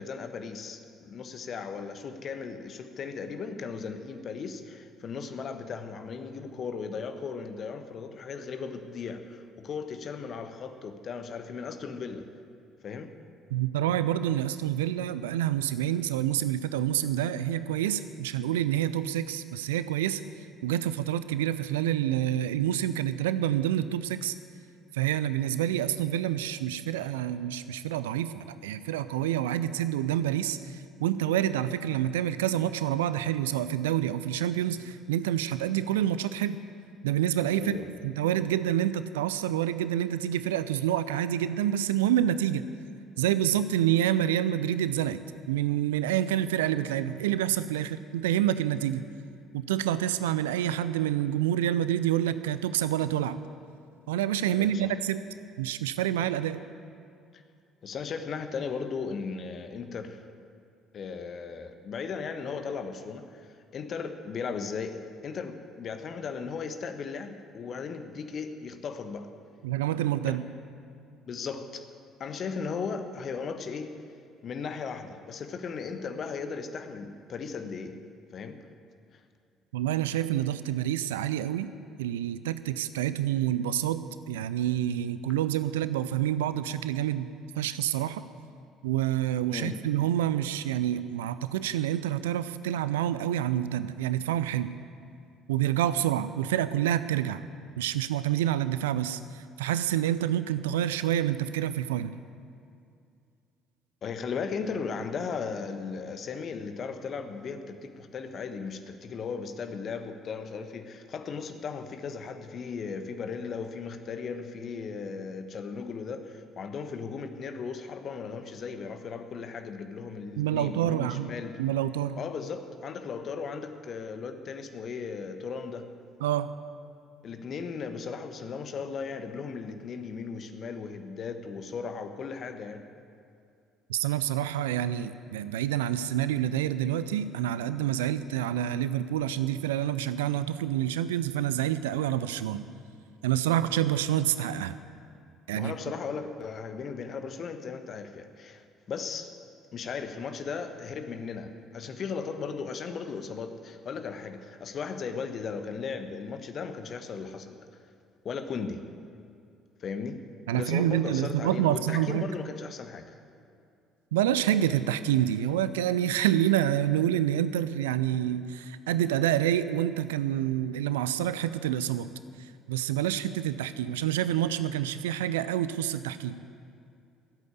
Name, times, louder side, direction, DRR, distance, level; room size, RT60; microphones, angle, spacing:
voice 1, 0.0-12.3 12.8-13.1 37.5-37.9 54.5-54.9 57.8-60.2 60.9-69.3 70.2-70.4 71.2-71.8 72.2-73.9 74.4-77.9 78.3-78.6 79.1-79.2 89.5-89.8 104.0-121.6 122.1-125.9 127.2-132.8 145.5-149.3 149.7-157.6 158.2-158.8 159.8-160.2 160.5-163.2, left 5 dB, 45° left, 8 dB, 1.2 m, -37 dB
voice 2, 13.5-20.2 20.6-24.3 24.9-36.6 37.0-37.8 38.0-42.7 43.2-45.2 45.5-49.0 49.5-53.4 54.1-55.2 55.6-56.6 69.6-70.4 79.7-81.7 82.0-87.3 87.6-88.2 88.8-94.7 95.5-97.4 97.8-99.2 99.6-102.1 120.4-121.3 121.6-122.2 126.2-126.5 133.9-142.7 143.2-144.8 145.5-145.7 160.5-162.3 164.1-172.1 172.7-176.4, right 11 dB, 75° right, 14 dB, 0.4 m, -27 dB
14.5 x 8.5 x 8.4 m, 2.4 s
figure-of-eight pair, 50°, 0 cm